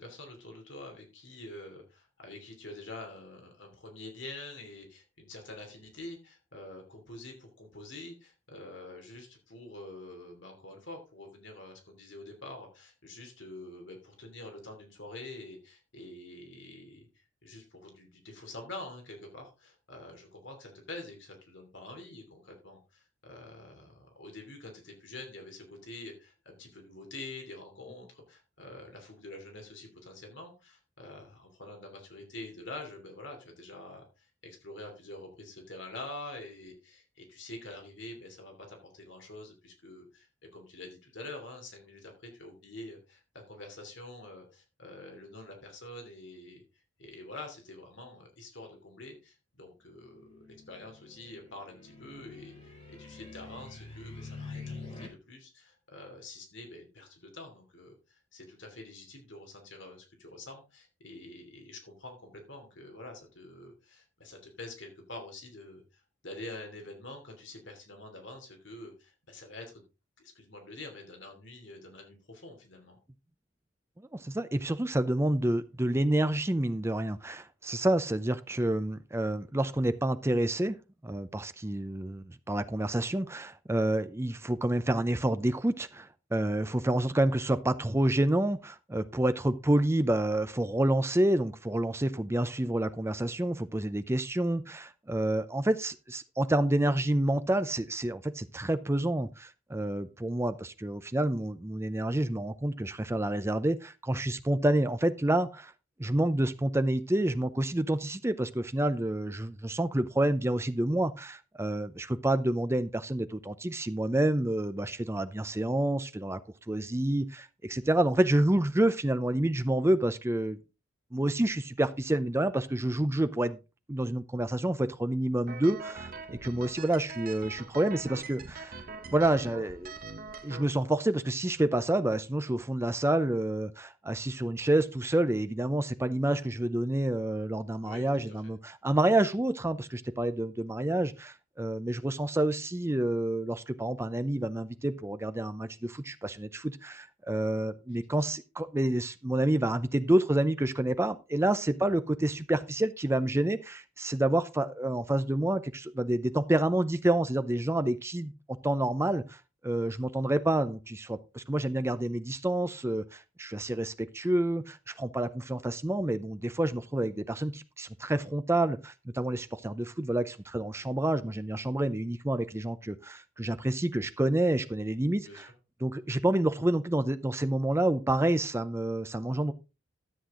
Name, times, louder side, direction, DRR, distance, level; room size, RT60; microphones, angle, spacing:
voice 1, 0.0-43.2 43.5-46.6 47.0-69.8 70.2-73.0 137.8-138.5 175.2-175.4, left 2 dB, 60° left, 3 dB, 3.0 m, -46 dB
sound 1, 50.1-55.1, left 3 dB, 30° left, 3.8 m, -46 dB
voice 2, 74.1-80.8 81.0-105.7 106.0-116.4 116.7-120.6 121.1-123.6 123.9-128.8 129.1-130.0 130.4-158.3 158.6-159.4 159.6-175.5 175.8-179.5, right 1 dB, 15° right, 11 dB, 0.5 m, -28 dB
sound 2, 125.5-130.6, right 4 dB, 45° right, 1.0 m, -43 dB
13.0 x 8.0 x 3.7 m, 0.29 s
head